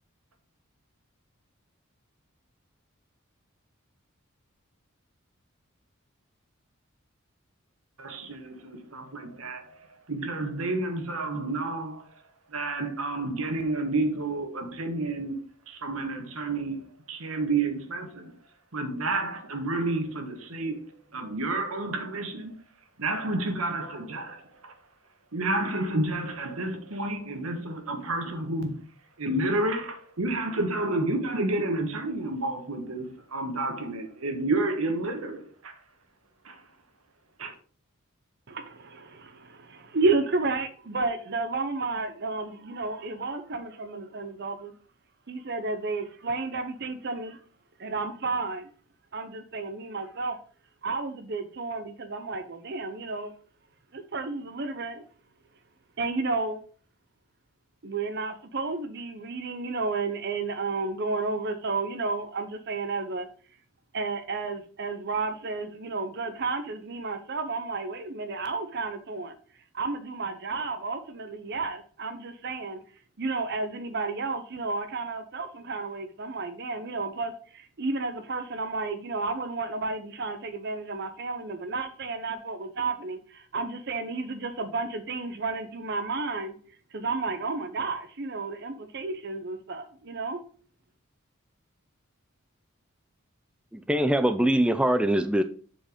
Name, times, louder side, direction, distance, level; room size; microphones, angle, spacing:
voice 1, 8.0-12.0 12.5-15.4 15.7-16.8 17.1-18.3 18.7-20.8 21.1-22.5 23.0-24.7 25.3-28.7 29.2-35.7 36.4-36.6 37.4-37.5, right 2 dB, 90° right, 1.5 m, -30 dB
voice 2, 38.5-44.7 45.3-47.4 47.8-48.7 49.1-50.4 50.8-53.3 53.9-55.0 56.0-56.6 57.8-63.3 63.9-69.4 69.7-72.8 73.2-86.5 86.9-90.4, right 3 dB, 55° right, 0.7 m, -32 dB
voice 3, 93.7-95.4, right 1 dB, 5° right, 0.3 m, -23 dB
7.5 x 4.5 x 5.0 m
head